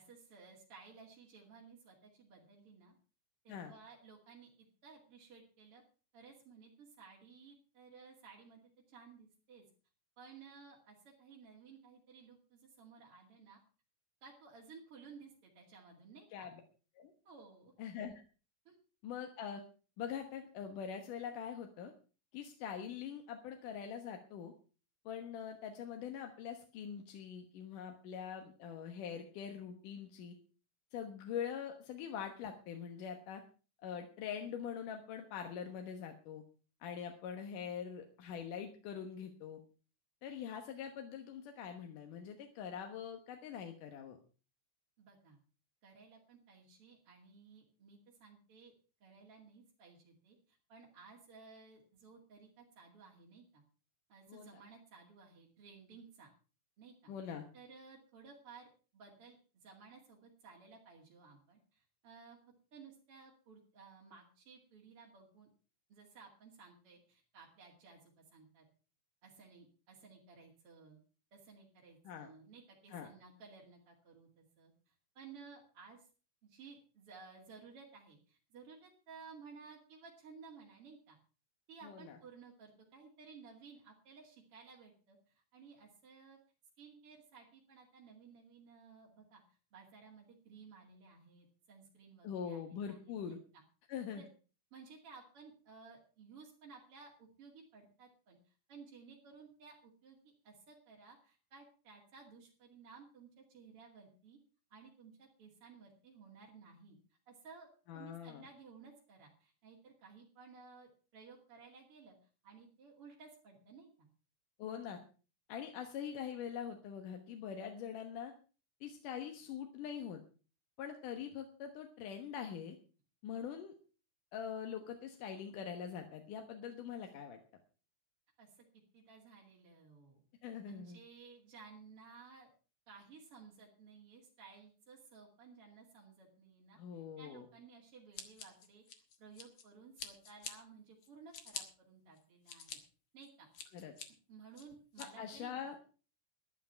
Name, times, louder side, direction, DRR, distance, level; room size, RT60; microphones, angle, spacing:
voice 1, 0.0-3.0 3.4-5.8 6.1-8.6 8.9-9.6 10.2-13.6 14.2-16.5 17.2-17.7 18.6-18.8 45.0-45.4 45.8-48.7 49.0-53.6 54.1-56.3 56.8-62.4 62.7-65.5 65.9-68.6 69.2-71.0 71.3-76.1 76.4-81.2 81.7-86.4 86.8-93.6 94.1-94.3 94.7-104.4 104.7-107.0 107.3-107.7 107.9-112.2 112.4-114.1 128.4-130.2 130.6-132.5 132.9-142.8 143.1-143.5 144.3-145.7, right 5 dB, 45° right, -3 dB, 3.2 m, -57 dB
voice 2, 17.8-18.1 19.0-19.6 20.0-21.9 22.3-24.5 25.1-30.4 30.9-33.4 33.8-36.4 36.8-39.6 40.2-44.2 54.3-54.5 57.1-57.5 72.0-72.3 72.9-73.1 81.8-82.2 92.2-93.4 93.9-94.2 107.9-108.5 114.6-115.0 115.5-118.3 118.8-120.2 120.8-122.8 123.2-123.7 124.3-127.4 130.4-131.0 136.8-137.5 143.7-143.9 145.0-145.8, left 8 dB, 85° left, 5 dB, 2.8 m, -43 dB
Scissors, 138.1-139.6 140.0-140.5 141.0-141.6 142.2-142.8 143.2-144.1 144.6-145.1, left 6 dB, 50° left, 2.3 m, -46 dB
12.0 x 11.5 x 5.7 m, 0.37 s
omnidirectional pair, 3.6 m